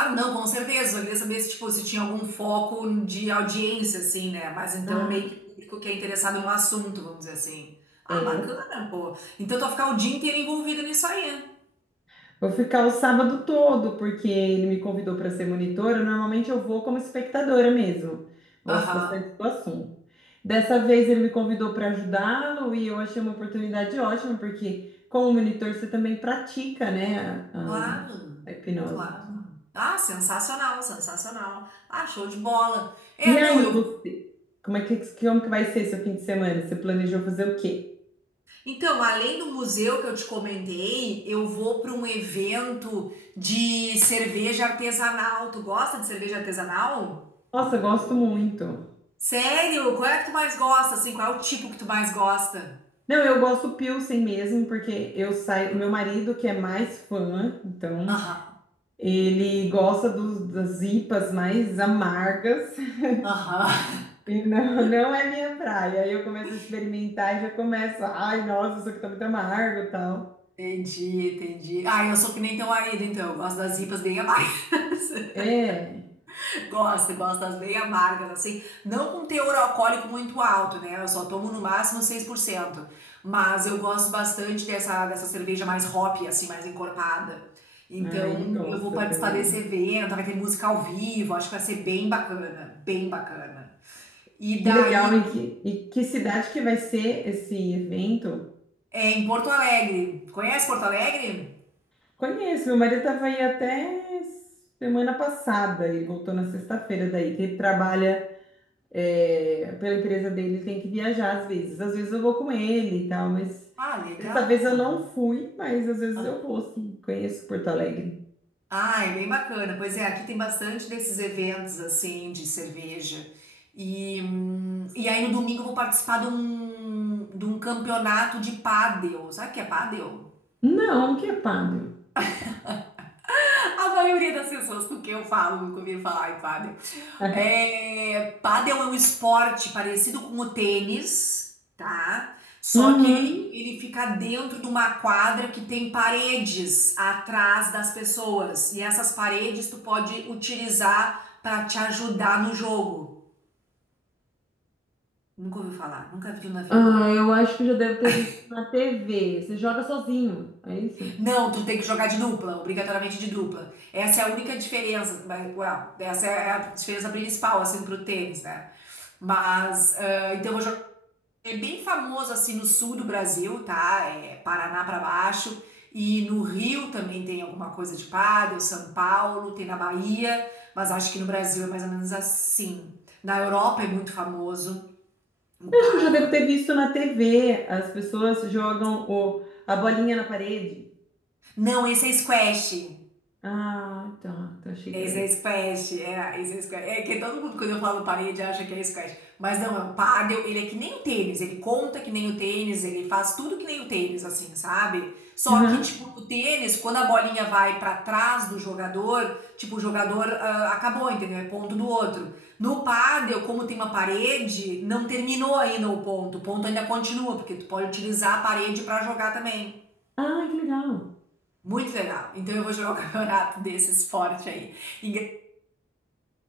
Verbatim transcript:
Ah, não, com certeza. Eu queria saber se, tipo, se tinha algum foco de audiência, assim, né? Mas então meio Ah, que público que é interessado no assunto, vamos dizer assim. Ah, é. bacana, pô. Então tu vai ficar o dia inteiro envolvida nisso aí. Vou ficar o sábado todo, porque ele me convidou para ser monitora. Normalmente eu vou como espectadora mesmo. Gosto Aham. bastante do assunto. Dessa vez ele me convidou para ajudá-lo e eu achei uma oportunidade ótima, porque como monitor você também pratica, né, a, Claro, a hipnose. claro. Ah, sensacional, sensacional. Ah, show de bola. E É, não, aí, eu você? Como é que, como que vai ser seu fim de semana? Você planejou fazer o quê? Então, além do museu que eu te comentei, eu vou para um evento de cerveja artesanal. Tu gosta de cerveja artesanal? Nossa, eu gosto muito. Sério? Qual é que tu mais gosta, assim? Qual é o tipo que tu mais gosta? Não, eu gosto Pilsen mesmo, porque eu saio, meu marido que é mais fã, então Aham, ele gosta dos- das I P As mais amargas. aham. E não, não é minha praia. Aí eu começo a experimentar e já começo, ai, nossa, isso aqui tá muito amargo e tal. Entendi, entendi. Ah, eu sou que nem teu marido, então. Eu gosto das I P As bem amargas. É, Gosto, gosto das bem amargas, assim. Não com teor alcoólico muito alto, né? Eu só tomo no máximo seis por cento. Mas eu gosto bastante dessa, dessa cerveja mais hop, assim, mais encorpada. Então, ai, eu vou gosto participar desse também. evento, vai ter música ao vivo, acho que vai ser bem bacana, bem bacana. E Que legal. E daí, que, e que cidade que vai ser esse evento? é em Porto Alegre. Conhece Porto Alegre? Conheço, meu marido estava aí até semana passada, ele voltou na sexta-feira daí, que ele trabalha é, pela empresa dele, ele tem que viajar às vezes. Às vezes eu vou com ele e tal, mas Ah, dessa vez eu legal. não fui, mas às vezes eu vou, sim. Conheço Porto Alegre. Ah, é bem bacana. Pois é, aqui tem bastante desses eventos assim de cerveja. E, hum, e aí no domingo eu vou participar de um, de um campeonato de pádel. Sabe o que é pádel? Não, que é pago. A maioria das pessoas com quem eu falo nunca ouviram falar em pádel. É, pádel é um esporte parecido com o tênis, tá? Só que ele, Uhum. ele fica dentro de uma quadra que tem paredes atrás das pessoas. E essas paredes tu pode utilizar para te ajudar no jogo. Nunca ouviu falar, nunca viu na vida. Ah, eu acho que já deve ter visto na T V. Você joga sozinho, é isso? Não, tu tem que jogar de dupla, obrigatoriamente de dupla. Essa é a única diferença, mas, well, essa é a diferença principal, assim, pro tênis, né? Mas, ah, então eu vou jogar. É bem famoso, assim, no sul do Brasil, tá? É Paraná pra baixo. E no Rio também tem alguma coisa de pádel, São Paulo, tem na Bahia, mas acho que no Brasil é mais ou menos assim. Na Europa é muito famoso o Eu acho que eu já devo pádel. ter visto na T V. As pessoas jogam o, a bolinha na parede. Não, esse é squash. Ah, tá. Tá, achei que era Esse é isso. squash, é, esse é squash. É que todo mundo, quando eu falo parede, acha que é squash. Mas não, é um pádel, ele é que nem o tênis, ele conta que nem o tênis, ele faz tudo que nem o tênis, assim, sabe? Só que, Uhum. tipo, o tênis, quando a bolinha vai pra trás do jogador, tipo, o jogador ah, acabou, entendeu? É ponto do outro. No pádel, como tem uma parede, não terminou ainda o ponto. O ponto ainda continua, porque tu pode utilizar a parede pra jogar também. Ah, que legal. Muito legal. Então eu vou jogar o campeonato desse esporte aí.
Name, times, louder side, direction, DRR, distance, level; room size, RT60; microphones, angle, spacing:
voice 1, 0.0-7.7 8.1-11.5 18.7-19.2 27.7-28.4 28.9-33.8 38.5-47.2 49.2-52.7 55.7-55.9 58.1-58.4 63.2-64.1 64.8-64.9 66.6-66.7 70.6-75.8 76.3-87.4 87.7-94.1 94.4-95.2 96.1-96.3 98.9-101.5 113.8-114.8 116.2-116.3 118.7-130.2 132.2-141.5 141.8-153.1 155.4-156.8 158.0-158.3 161.0-170.7 171.4-183.0 183.2-184.8 185.6-186.2 191.6-193.0 194.9-205.9 206.3-219.8 221.6-225.2, right 1 dB, 15° right, -1 dB, 2.6 m, -26 dB
voice 2, 4.9-5.3 8.1-8.5 12.1-18.2 18.7-19.9 20.4-24.8 25.1-28.0 28.5-29.2 33.2-34.2 34.6-37.8 47.5-48.9 53.1-58.2 59.0-63.3 64.3-70.2 75.3-76.0 88.0-89.6 94.6-98.4 102.2-104.2 104.8-108.2 108.9-113.6 114.2-118.2 130.6-131.9 137.2-137.4 142.7-143.5 156.7-161.2 185.7-189.4 189.7-190.9 193.4-195.3 205.5-205.9 220.2-221.1, equal, 5° left, -2 dB, 1.2 m, -24 dB
13.0 x 6.5 x 5.2 m, 0.66 s
head